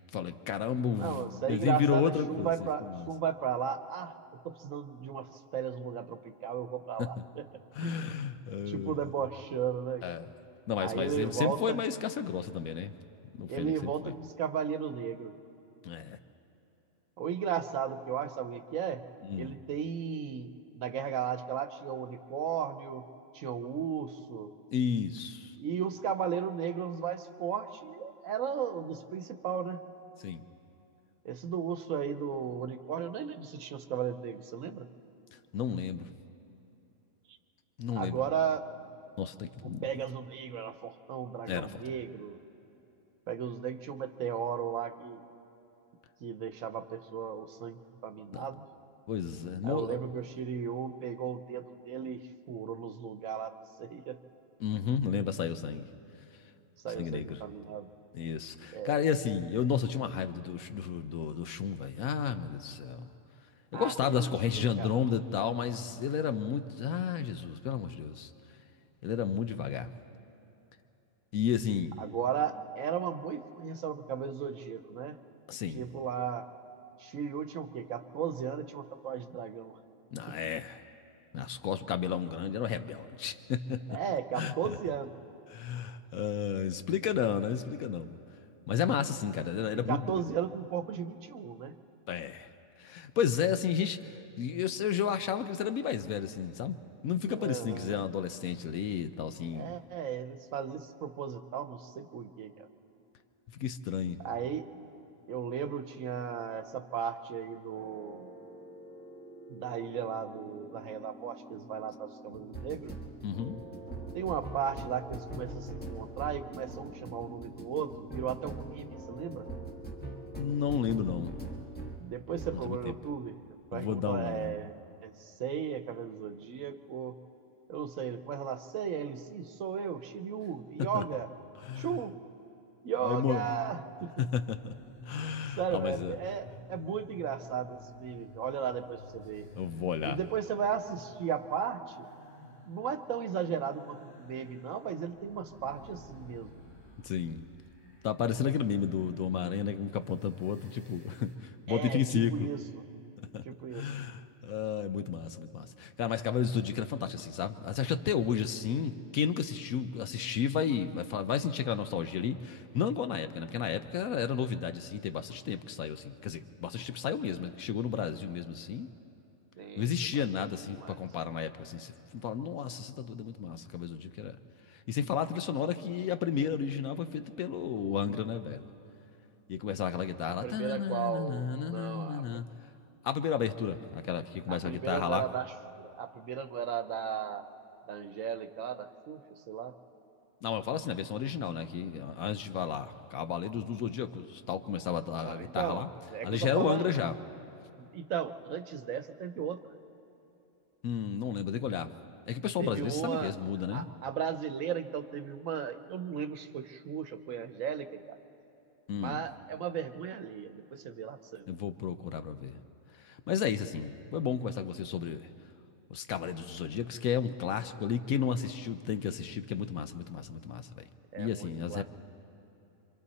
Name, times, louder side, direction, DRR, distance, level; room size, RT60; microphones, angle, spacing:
voice 1, 0.1-2.5 2.8-3.1 7.0-7.1 7.7-9.0 10.0-10.3 10.7-12.9 13.4-14.1 15.8-16.2 19.2-19.5 24.7-25.5 30.2-30.4 35.5-36.1 37.8-38.2 39.2-39.8 41.5-41.8 48.3-48.5 49.1-50.0 54.6-55.8 57.0-57.4 58.1-63.1 63.7-68.3 69.0-69.9 71.3-72.0 75.5-75.8 80.1-80.8 81.3-84.0 84.4-84.8 85.5-88.1 88.7-90.2 92.1-92.5 92.8-96.8 97.0-99.8 103.5-104.2 113.2-113.6 120.4-121.4 122.5-122.9 123.7-124.6 130.9-131.0 131.6-131.9 133.0-133.5 134.2-134.7 135.1-136.2 139.6-140.2 147.0-147.4 148.0-152.3 153.3-153.4 153.7-168.9 169.8-174.4 174.7-178.7 179.5-182.5 183.0-185.2 190.4-195.9 196.2-197.2 200.8-201.9 202.3-203.9 208.9-209.2 211.5-212.6 213.0-215.3 215.9-220.8 221.2-221.8, left 8 dB, 85° left, 11 dB, 1.1 m, -32 dB
voice 2, 1.0-4.1 4.4-7.4 7.8-8.0 8.7-10.0 10.8-11.8 13.5-15.3 17.2-19.0 19.4-23.0 23.3-24.5 25.6-29.8 31.2-34.9 38.0-38.6 39.8-42.4 43.3-45.2 46.2-48.7 49.6-52.2 52.5-54.2 56.8-57.9 58.7-59.0 63.7-65.0 72.0-75.2 75.7-76.5 77.0-79.8 83.9-85.1 89.7-91.7 97.3-98.0 99.6-102.7 104.2-104.6 105.3-108.3 109.5-112.9 114.1-119.5 122.0-123.4 123.7-127.2 127.7-131.3 131.7-132.2 132.8-134.1 135.6-139.5 140.0-142.1 142.7-146.6 151.7-152.6 153.5-153.9 169.6-170.2 170.7-170.9 180.2-182.2 184.5-185.5 185.8-187.5 187.9-189.2 189.5-189.8 195.2-195.8 196.1-197.0 197.8-199.6 202.6-203.3 203.7-208.2 208.9-211.5 221.1-221.8, right 8 dB, 75° right, 10 dB, 1.2 m, -35 dB
sand cherry, 107.8-122.0 122.4-122.7, right 2 dB, 5° left, 1.4 m, -43 dB
sound 1, 133.6-151.3, left 2 dB, 60° left, 2.8 m, -53 dB
26.0 x 24.5 x 4.2 m, 2.9 s
omnidirectional pair, 1.4 m